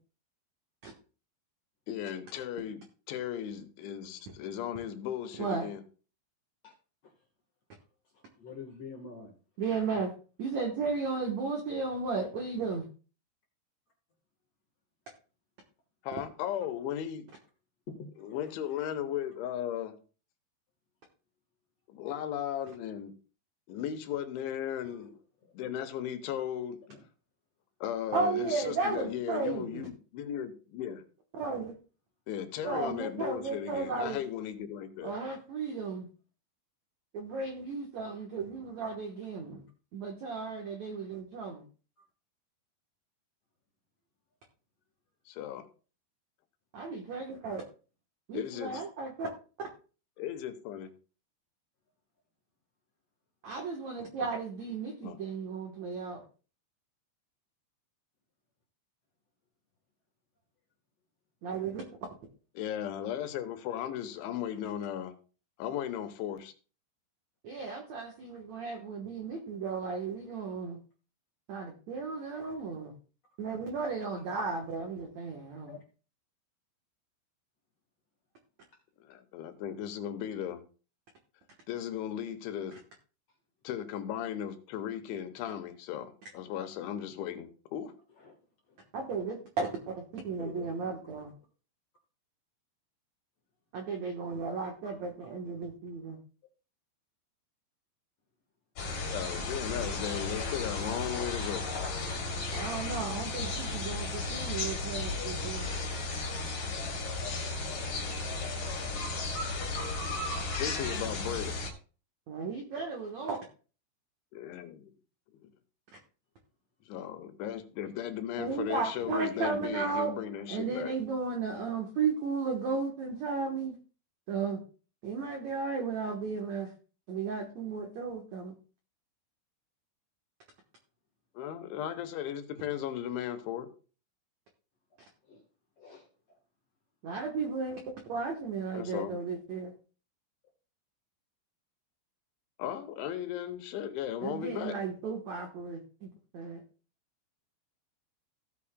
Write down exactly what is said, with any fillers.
Yeah, Terry Terry is is on his bullshit what? again. What is B M I? B M I. You said Terry on his bullshit on what? What do you do? Huh? Oh, when he went to Atlanta with uh Lala and Meech wasn't there, and then that's when he told uh oh, his yeah, sister that, that yeah, crazy. you you you yeah. Oh, yeah, Terry oh, on that bullshit again. Like, I hate when he get like that. Her freedom to bring you something because you was out there gambling, but tell her that they was in trouble. So I be cracking up. It's just it's just funny. I just want to see how this D Mickey oh. thing gonna play out. Yeah, like I said before, I'm just I'm waiting on uh I'm waiting on Force. Yeah, I'm trying to see what's gonna happen with D Mickey though. Like, is he gonna try to kill them or? I mean, we know they don't die, but I'm just saying. I, don't... I think this is gonna be the this is gonna lead to the to the combining of Tariq and Tommy. So that's why I said I'm just waiting. Ooh. I think this is gonna be them up though. I think they're gonna get locked up at the end of the season. Uh, they, they still got a long way to go. I don't know. I think people are going to continue with this. This is about Brady. Well, he said it was on. Yeah. So that's if that demand for that show is that big, he'll bring that shit back. And then they doing the um, prequel of Ghost and Tommy, so he might be alright without B M F. We got two more shows coming. Well, like I said, it just depends on the demand for it. A lot of people ain't watching it like that's that all. Though this year. Oh, I mean, then shit, yeah, it won't be back. Like soap operas, people say.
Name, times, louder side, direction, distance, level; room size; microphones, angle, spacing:
voice 1, 1.9-2.8 3.1-5.8 16.0-17.3 18.2-20.0 21.9-23.1 23.7-25.1 25.5-26.8 27.8-31.0 32.3-35.1 45.3-45.7 48.3-48.8 50.2-50.9 55.0-55.2 62.6-65.1 65.6-66.5 75.7-75.8 79.0-80.6 81.7-82.8 83.6-87.9 99.1-101.7 110.5-111.5 114.3-114.9 115.4-115.5 116.9-120.9 131.4-133.7 138.7-139.1 142.6-144.8, left 10 dB, 85° left, 3.4 m, -36 dB
voice 2, 8.1-9.3 17.9-18.5 18.7-18.8 24.8-25.1 25.4-25.5 26.9-27.0 35.3-35.4 88.2-88.4 88.7-88.9 89.7-89.8 90.3-91.2 98.9-99.0 135.2-135.4 135.8-136.1, left 5 dB, 70° left, 1.5 m, -47 dB
voice 3, 9.6-10.1 10.4-12.9 28.1-29.9 31.3-31.7 32.6-34.2 35.0-36.1 37.1-39.6 39.9-41.6 46.7-47.6 48.3-49.3 53.4-56.2 61.4-61.8 67.4-70.8 71.5-72.9 73.4-75.8 88.9-91.3 93.7-96.2 102.5-105.7 112.3-113.4 118.4-120.1 120.5-123.7 124.3-124.6 125.0-126.7 127.1-128.5 137.0-137.8 138.0-139.7 144.2-146.6, right 4 dB, 85° right, 1.5 m, -34 dB
sound 1, 98.8-111.7, left 3 dB, 45° left, 3.5 m, -34 dB
16.5 x 8.6 x 2.2 m
omnidirectional pair, 5.3 m